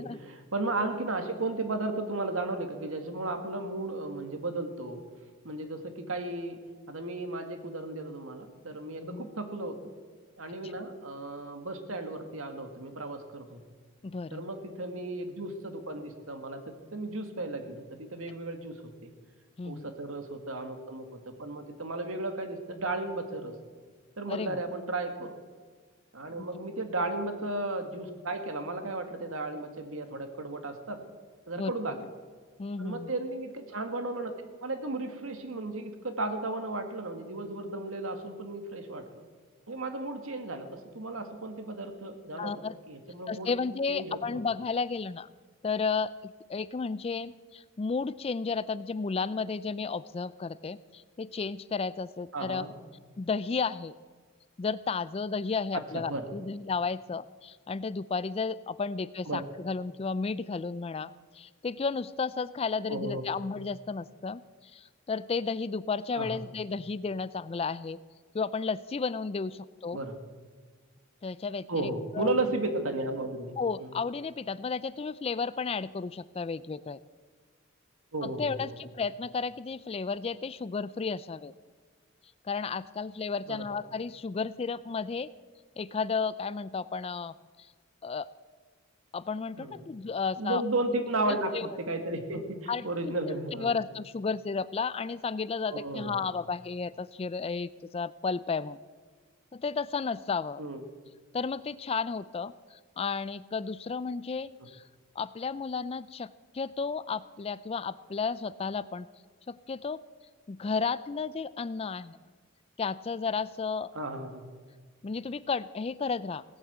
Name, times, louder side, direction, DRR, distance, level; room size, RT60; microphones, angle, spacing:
voice 1, 0.0-5.0 5.4-6.6 6.9-9.8 10.4-13.6 14.3-19.1 19.6-23.6 24.2-25.4 26.1-31.0 31.5-32.1 32.8-34.3 34.6-39.2 39.7-40.7 40.9-42.5 42.9-43.5 43.9-44.4 52.3-52.7 55.9-56.3 59.3-59.5 62.9-63.3 66.1-66.4 69.9-70.2 71.7-73.5 73.8-73.9 78.1-78.6 83.5-83.7 89.6-89.9 90.4-93.7 95.7-96.2 100.6-100.8 113.9-114.5, right 2 dB, 80° right, 6 dB, 1.9 m, -34 dB
voice 2, 14.0-14.5 19.6-19.9 24.3-24.6 26.4-26.5 31.6-31.7 32.6-33.1 42.4-42.8 43.3-45.3 45.6-52.6 53.2-53.9 54.6-64.4 64.7-68.0 68.3-70.0 71.2-72.3 73.6-77.0 78.2-81.5 82.4-85.3 85.8-87.3 88.0-88.3 89.1-90.6 91.3-91.7 92.7-98.8 99.5-100.6 101.3-104.8 105.2-109.1 109.5-110.0 110.5-112.2 112.8-113.9 115.0-116.4, left 4 dB, 30° left, 17 dB, 0.3 m, -33 dB
18.0 x 8.6 x 8.1 m, 1.5 s
head